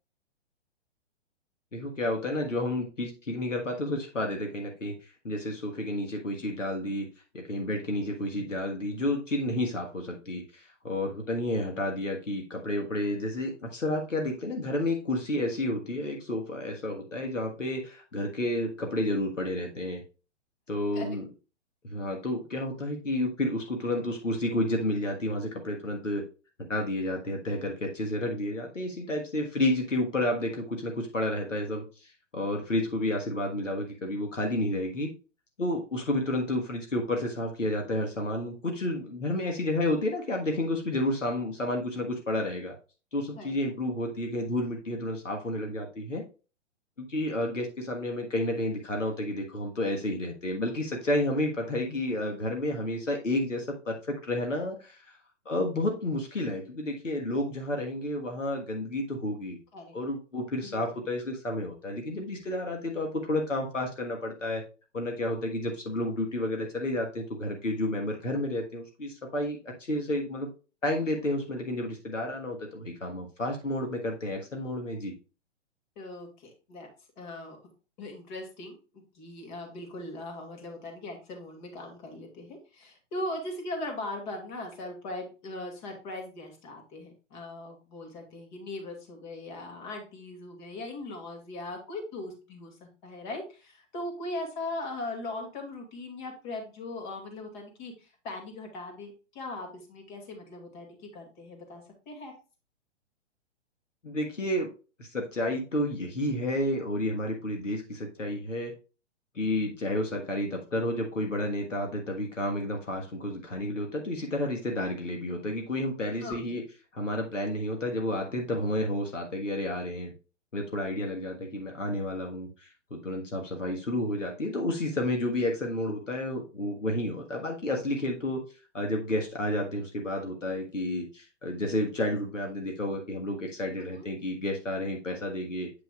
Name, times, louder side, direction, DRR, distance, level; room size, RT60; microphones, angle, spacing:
voice 1, 1.7-4.9 5.2-7.1 7.3-20.0 20.7-21.3 21.8-26.2 26.6-35.1 35.6-42.7 43.1-46.2 47.0-55.2 55.4-59.6 59.9-64.6 64.9-70.5 70.8-75.1 104.0-104.7 105.0-108.7 109.3-116.6 116.9-120.1 120.5-128.4 128.7-135.7, left 1 dB, 90° left, 2 dB, 1.5 m, -31 dB
voice 2, 60.6-61.0 76.0-76.9 77.2-77.6 78.0-102.3 116.2-116.6 133.9-134.1, left 2 dB, 40° left, 3 dB, 2.5 m, -39 dB
8.8 x 5.6 x 2.4 m, 0.33 s
figure-of-eight pair, 120°, 37 cm